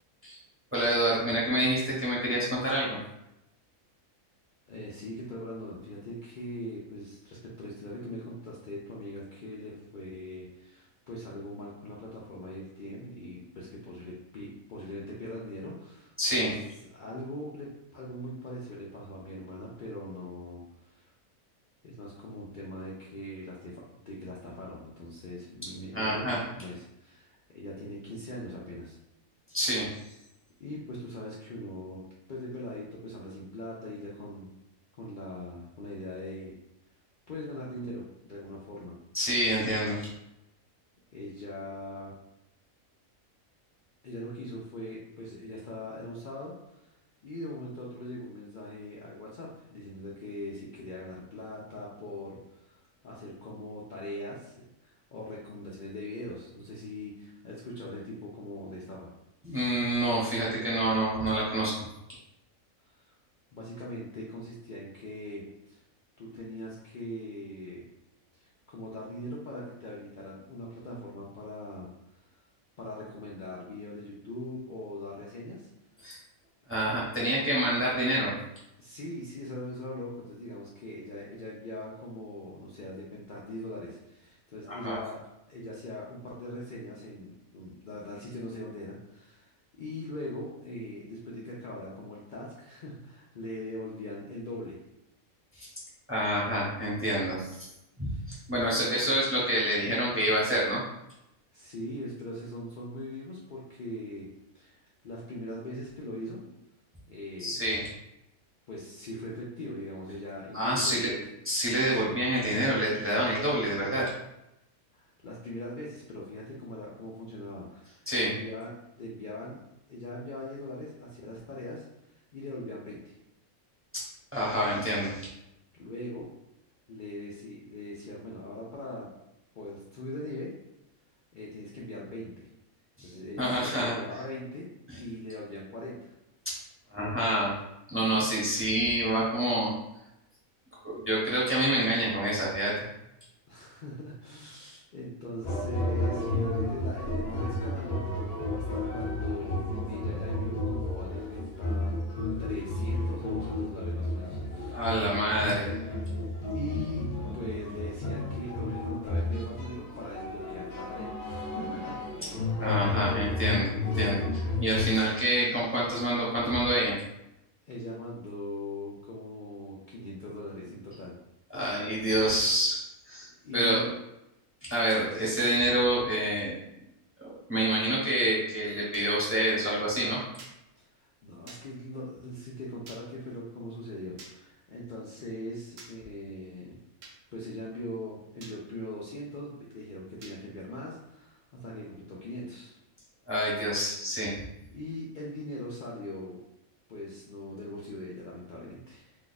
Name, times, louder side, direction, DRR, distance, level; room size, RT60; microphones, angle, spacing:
voice 1, 0.7-3.0 16.2-16.5 25.9-26.4 29.5-29.9 39.1-40.1 59.4-61.9 76.0-76.2 76.7-78.3 84.7-85.0 95.6-95.7 96.1-97.7 98.0-100.8 107.4-107.8 110.5-111.1 111.4-114.1 118.1-118.3 124.3-125.3 133.0-133.1 133.4-134.0 136.4-136.5 136.9-137.5 137.9-139.7 140.8-142.7 154.7-155.7 162.6-166.9 171.5-173.3 173.5-173.9 174.6-176.5 177.2-180.2 193.3-194.3, right 1 dB, 10° right, -6 dB, 0.6 m, -27 dB
voice 2, 4.7-16.5 16.9-21.1 21.8-29.0 30.6-32.0 32.3-34.5 35.0-36.6 37.3-39.0 41.1-42.1 44.0-46.9 47.2-52.8 53.0-59.1 62.9-63.1 63.5-65.8 66.2-67.8 68.3-71.9 72.1-72.2 72.8-75.7 78.8-85.2 85.5-89.5 89.8-94.8 98.1-98.2 98.7-99.1 101.5-104.3 104.5-106.5 107.1-107.6 108.7-111.2 111.8-112.2 114.9-119.6 119.9-121.9 122.1-123.1 125.8-126.2 126.9-129.1 129.5-130.5 131.3-132.5 133.0-134.7 134.9-136.1 143.5-151.9 152.4-154.8 156.5-162.4 162.7-162.9 164.3-164.4 167.6-171.2 171.5-171.9 173.4-173.9 180.7-180.9 181.2-186.8 187.3-192.8 194.7-196.4 196.9-199.2, left 1 dB, 80° left, -5 dB, 0.4 m, -41 dB
sound 1, 145.4-165.0, left 2 dB, 55° left, 0.9 m, -32 dB
sound 2, 178.9-179.1 180.4-180.6 181.5-181.6 182.9-183.0 184.2-184.3 185.8-185.9 187.0-187.2 188.4-188.6 190.2-190.4, right 3 dB, 70° right, 0.9 m, -47 dB
2.8 x 2.3 x 3.9 m, 0.87 s
omnidirectional pair, 1.5 m